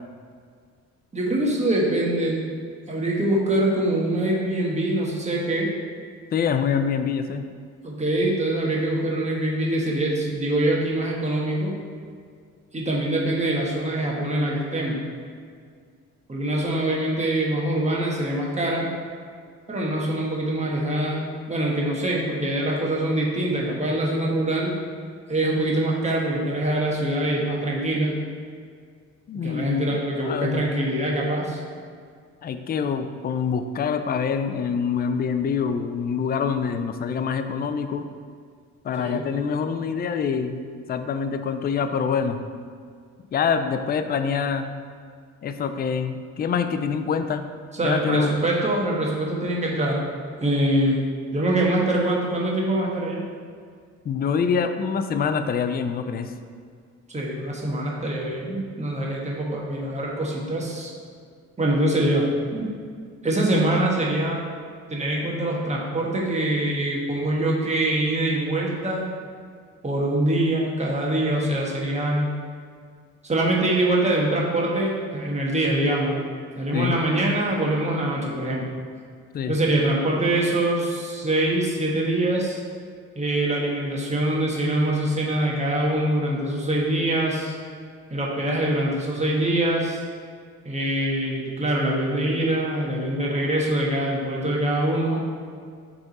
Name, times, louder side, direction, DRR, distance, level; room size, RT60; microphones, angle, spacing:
voice 1, 1.1-2.5 2.9-5.7 7.8-11.8 12.7-15.0 16.3-18.9 19.7-24.7 25.3-28.2 29.4-31.6 39.0-39.3 47.7-50.0 50.4-51.0 51.3-53.2 57.1-60.9 61.6-62.8 63.2-64.4 64.9-69.1 69.8-72.3 73.2-76.2 76.6-78.7 79.5-82.6 83.1-87.5 88.1-90.0 90.6-95.2, right 1 dB, 20° right, -3 dB, 1.3 m, -24 dB
voice 2, 6.3-7.5 29.3-30.6 32.4-38.0 38.8-42.4 43.3-44.7 45.4-47.5 47.8-48.3 54.0-56.3 76.7-76.9 79.3-79.6, left 6 dB, 30° left, 9 dB, 0.4 m, -25 dB
6.6 x 3.6 x 4.2 m, 2.1 s
cardioid pair, 90°, 30 cm